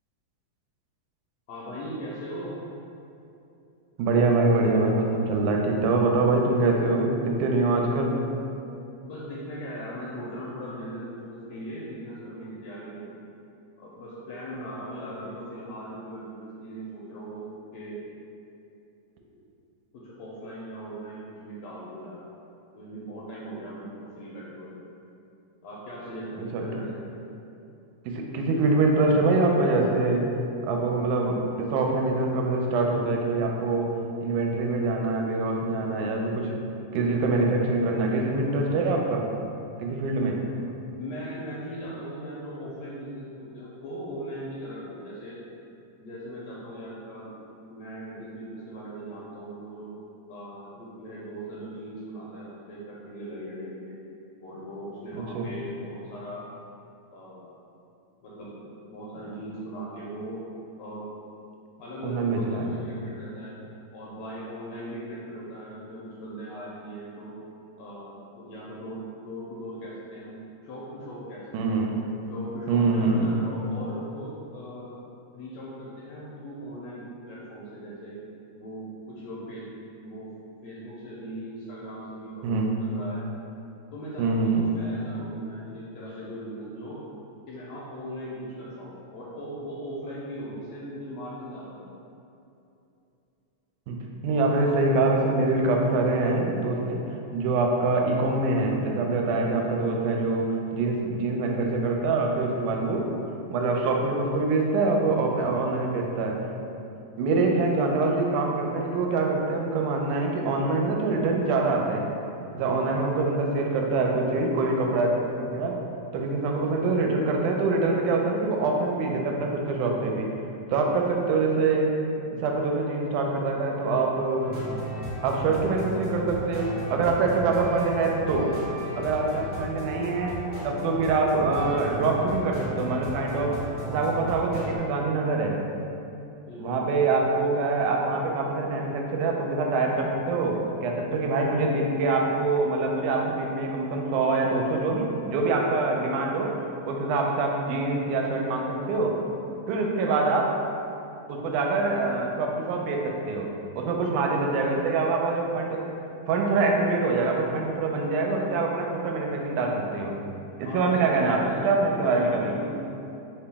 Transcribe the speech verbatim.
हाँ भाई, कैसे हो? बढ़िया भाई, बढ़िया भाई। बस सब चल रहा है ठीक ठाक। और बताओ भाई, तुम कैसे हो? दिखते नहीं हो आजकल। बस दिखना क्या है यार, मैं सोच रहा हूँ थोड़ा बिजनेस बिजनेस के लिए, बिजनेस करने की तैयारी में हूँ। अब बस प्लान बना रहा हूँ यार, अभी तो फिलहाल कोई बिजनेस की नहीं सोच रहा हूँ तो कि कुछ ऑफलाइन या ऑनलाइन कुछ भी डाल दूँ यार, क्योंकि बहुत टाइम हो गया अब घर पे फ्री बैठे हुए। आप क्या सजेस्ट अच्छा, क्या कि, करें? किसी किसी फील्ड में इंटरेस्ट है भाई आपको? जैसे आपको मतलब, जैसे ऑफलाइन बिजनेस का बिजनेस स्टार्ट होता है कि भाई आपको इन्वेंट्री में जाना है, वेयर हाउस में जाना है, या फिर कुछ किसी चीज़ का मैन्युफैक्चरिंग करना है, किसी में इंटरेस्ट है आपका, किसी फील्ड में? मैं मैं एक्चुअली चाहता हूँ कि मैं जो ऑफलाइन बिजनेस को ऑनलाइन की तरह करूँ। जैसे जैसे मैं चाहता हूँ यार, अ, मैं जिस बिजनेस के बारे में जानता हूँ, वो जो अ, एक मेरा एक दोस्त है जो जीन्स बनाता है, उसने एक फैक्ट्री लगाई है कहीं पे। और वो उसने वहाँ अच्छा। पे बहुत सारा अ, मतलब बहुत सारे जीन्स बना के वो अलग अलग ऑनलाइन बेच रहा लोगों है? से कनेक्टेड रहता है। और बाय ऑनलाइन भी कनेक्टेड होता है, उसने कुछ बंदे हायर किए हैं जो अ, या तो डोर डोर टू डोर कह सकते हैं हम, शॉप टू शॉप कह सकते हैं। हम्म, शॉप टू शॉप हम्म, हम्म, जाता हम्म, है वो, और वो रीच आउट करते हैं थ्रू ऑनलाइन प्लेटफॉर्म से। जैसे वो कुछ लोग पे वो फेसबुक से भी, इंस्टाग्राम से भी हम्म, प्रमोशन कर रहा है। तो मैं चाहता हूँ हम्म, कि हम्म, कुछ मैं ऐसा करूँ, मैं एक तरह से कोई बिजनेस जो कि मैं हाँ ऑनलाइन कुछ कर पाऊँ, और ओ, वो ऑफलाइन भी हो जिससे मुझे मार्जिन ज्यादा हो। हम्म। नहीं, आपने सही कहा। वैसे मेरे भी काफ़ी सारे हैं दोस्त जो आपका ई कॉम में हैं। जैसे आपने बताया कि आपका दोस्त है जो जीन्स जीन्स मैन्युफैक्चर करता है, और फिर उसके बाद वो मतलब शॉप में उसको भी बेचता है, और वो ऑफलाइन ऑनलाइन भी बेचता है। मेरे एक हैं जानने वाले जो ये काम करते हैं, लेकिन वो क्या करते हैं, उनका मानना है कि ऑनलाइन में ना थोड़ा रिटर्न ज़्यादा आते हैं। जैसे ऑनलाइन में अगर कोई बंदा सेल करता है कुछ चीज़, कोई भी कपड़ा ऐसा कुछ हो गया, तो किसी इंसान को पसंद है तो रिटर्न करते हैं। तो रिटर्न में क्या होता है ना, फिर वो ऑफलाइन में बेच देता है अपना खुद का शॉप पे भी। तो आप कर सकते हो। जैसे जैसे आपके दोस्त ने जीन स्टार्ट कर रखा है, तो आप आप शर्ट की मैन्युफैक्चरिंग कर सकते हो, अगर आपका एक्स्ट्रा ज़्यादा फंड है तो। अगर आपके पास फंड नहीं है, तब तो फिर आप ड्रॉप शिपिंग कर सकते हो, मतलब काइंड ऑफ। जैसे आपको पता होगा, दिल्ली में गांधीनगर है, वहाँ बिल्कुल। पे आपको क्या है, आप वहाँ पे काफ़ी सारे मैन्युफैक्चरर है, आप उनके साथ टाइप कर सकते हो। कह सकते हो कि भाई मुझे दिन के आपको मतलब मुझे आपसे दिन में कम से कम सौ या दो सौ, जो भी जो भी आपका डिमांड हो, उस हिसाब से आप जीन्स या शर्ट मांग सकते हो। फिर उसके बाद आप उसको जाकर शॉप टू शॉप बेच सकते हो। उसमें कुछ मार्जिन बच जाएगा। उससे क्या होगा, आपका जो फंड फंड थोड़ा एक्यूमुलेट हो जाएगा, आपका फंड थोड़ा बन जाएगा, उससे आप अपना खुद का मैन्युफैक्चरिंग डाल सकते हो। इसके हाँ बारे में क्या कहना है आपका? मैं सोचा आपने इसके बारे में मैं कभी?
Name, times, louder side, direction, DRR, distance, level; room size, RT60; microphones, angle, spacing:
voice 1, 1.5-2.5 9.0-13.1 13.8-18.0 19.2-19.3 19.9-22.2 22.7-24.7 25.6-27.1 40.5-40.6 41.0-45.4 46.0-47.3 47.7-49.9 50.3-53.9 54.4-56.4 57.1-57.5 58.2-60.4 60.8-61.0 61.8-63.6 63.9-67.4 67.8-71.8 72.3-75.0 75.3-78.2 78.6-79.7 80.0-80.3 80.6-83.3 83.9-84.4 84.7-87.0 87.5-91.9 136.5-137.0 160.6-161.6 161.9-162.9, equal, 80° left, -6 dB, 1.5 m, -39 dB
voice 2, 4.0-8.1 26.5-26.6 28.1-30.2 30.6-33.9 34.2-36.6 36.9-39.2 39.8-40.4 55.1-55.5 62.0-62.7 71.5-72.0 72.7-73.3 82.4-82.7 84.2-84.8 93.9-94.0 94.2-97.0 97.3-103.1 103.5-106.4 107.2-112.1 112.5-115.8 116.1-120.3 120.7-121.9 122.3-124.6 125.2-128.5 129.0-130.4 130.6-133.5 133.9-135.6 136.6-140.6 140.8-146.5 146.8-149.1 149.7-150.6 151.3-153.5 153.8-155.8 156.3-160.2 160.6-162.5, right 3 dB, 85° right, 1 dB, 1.9 m, -24 dB
sound 1, 124.4-134.8, right 1 dB, 50° right, 0.8 m, -35 dB
4.5 x 2.9 x 3.4 m, 2.8 s
omnidirectional pair, 3.4 m